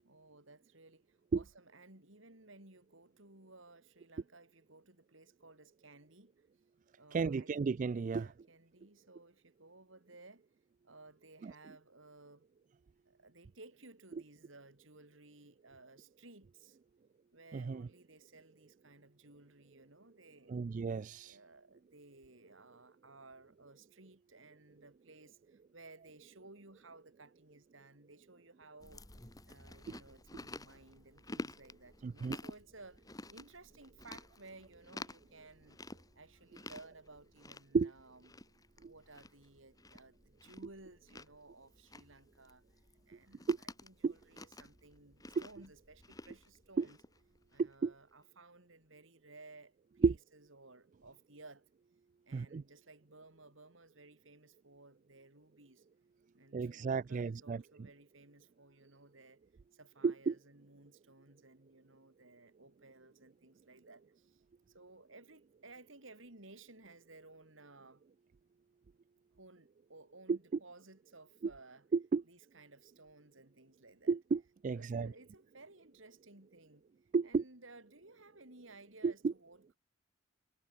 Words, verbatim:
Oh, that's really awesome. And even when you go to uh, Sri Lanka, if you go to the place called as Kandy, uh, Candy, I candy, candy. Yeah. yeah, Kandy. So if you go over there, uh, they have uh, they take you to these uh, jewelry uh, streets where Mm-hmm. only they sell these kind of jewelry. You know, they Yes. uh, they uh, are a street and a place where they show you how the cutting is done. They show you how uh, you know it's being mined and things like that. You know, so Mm-hmm. it's a interesting fact where you know you can actually learn about even um, what are the uh, uh, the jewels you know of Sri Lanka. And I think jewelry is something, stones, especially precious stones, uh, are found in very rare places or of the earth. And Mm-hmm. just like Burma, Burma is very famous for their rubies, and Sri Lanka Exactly, is also exactly. very famous for you know their sapphires and moonstones and you know their opals and things like that. So every I think every nation has their own uh, own o- own deposits of uh, these kind of stones and things like that. So it's a Exactly. it's a very interesting thing. And uh, do you have any idea as to what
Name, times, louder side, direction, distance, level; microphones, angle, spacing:
voice 1, 0.0-6.3 7.0-7.6 8.1-10.5 10.8-12.4 13.0-16.8 17.3-20.5 21.2-29.1 29.4-35.8 36.1-38.3 38.8-42.6 43.1-47.0 47.5-51.7 52.2-55.8 56.3-59.4 59.7-64.4 64.7-68.0 69.4-71.9 72.2-74.1 74.7-76.8 77.2-79.8, right 2 dB, 75° right, 6.6 m, -58 dB
voice 2, 7.1-8.3 17.5-17.8 20.5-21.4 29.9-30.0 32.0-32.4 37.7-37.9 38.8-38.9 43.5-43.6 44.0-44.1 46.8-46.9 47.8-47.9 50.0-50.1 52.3-52.6 56.5-57.6 60.0-60.3 70.3-70.4 71.9-72.2 74.1-75.1 77.1-77.4 79.0-79.3, right 5 dB, 40° right, 0.3 m, -32 dB
Chewing mastication, 28.8-47.7, left 2 dB, 20° left, 1.7 m, -51 dB
head